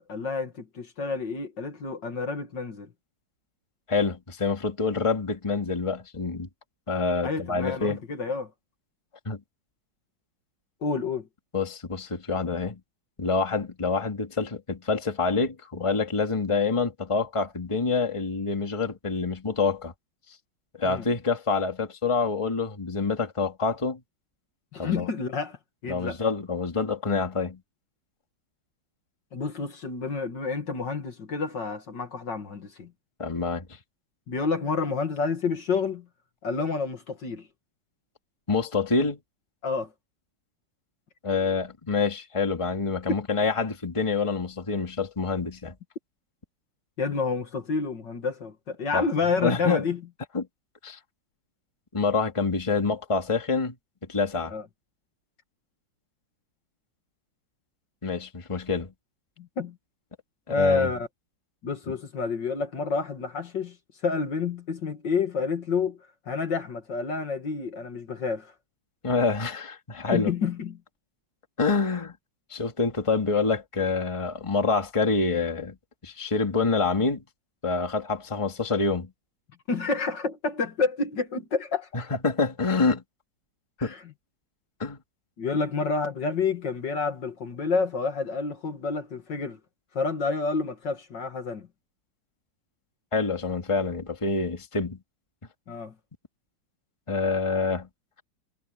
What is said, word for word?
قال لها انت بتشتغلي ايه؟ قالت له انا رابط منزل. حلو، بس هي المفروض تقول ربة منزل بقى عشان آه ايوه طب تبقى ما هي عارف ايه. القط كده يا. قول قول. بص بص، في واحدة اهي. لو واحد لو واحد اتسلف- اتفلسف عليك وقال لك لازم دائما تتوقع في الدنيا اللي مش غير اللي مش متوقع، اعطيه امم كف على قفاه بسرعة وقول له بذمتك توقعته. طب لو لا لو اكيد مش لا. ده لو مش ده الإقناع طيب. بص بص، بما, بما انت مهندس وكده فسمعك واحده عن المهندسين. طب معاك. بيقول لك مره مهندس عايز يسيب الشغل، قال لهم انا مستطيل. مستطيل. اه. آه ماشي حلو بقى، يعني ما كان ممكن أي حد في الدنيا يقول أنا مستطيل، مش شرط مهندس يعني. يا ابني هو مستطيل ومهندسه وبتاع يا طب عم بقى، ايه الرخامه دي؟ مرة واحد كان بيشاهد مقطع ساخن اتلسع. اه. ماشي مش مشكلة. آه آه، بص بص اسمع دي. بيقول لك مره واحد محشش سأل بنت اسمك ايه، فقالت له هنادي احمد، فقال لها انا دي انا مش بخاف. آه، حلو. شفت انت؟ طيب بيقول لك آه، مرة عسكري آه، شرب بن العميد فخد حبس خمستاشر يوم. بيقول لك مرة واحد غبي كان بيلعب بالقنبلة، فواحد قال له خد بالك تنفجر، فرد عليه وقال له ما تخافش معاه حزن. حلو، عشان فعلا يبقى في ستيب. اه. آه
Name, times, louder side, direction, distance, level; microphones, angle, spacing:
voice 1, 0.0-2.9 7.2-8.5 10.8-11.3 20.8-21.1 24.7-25.6 25.8-26.2 29.3-32.9 34.3-36.1 36.4-37.5 39.6-39.9 47.0-50.0 54.5-54.6 59.4-59.8 60.5-61.1 61.6-63.8 64.0-66.0 66.3-68.5 70.1-70.8 79.7-82.1 83.8-84.0 85.4-89.6 89.9-91.7 95.7-95.9, left 4 dB, 60° left, 2.5 m, -29 dB
voice 2, 3.9-6.5 6.9-8.0 9.3-9.4 11.5-12.8 13.2-19.9 20.7-24.0 24.8-25.1 25.9-27.6 33.2-33.8 38.5-39.2 41.2-45.7 48.9-49.1 49.4-49.9 50.3-50.5 50.8-51.0 51.9-53.8 54.1-54.5 58.0-58.9 60.6-60.9 69.0-70.3 71.6-72.2 72.5-75.8 76.0-77.2 77.6-79.1 81.9-83.0 83.8-83.9 84.8-85.0 93.1-95.0 97.1-97.9, left 4 dB, 15° left, 1.9 m, -26 dB
omnidirectional pair, 2.3 m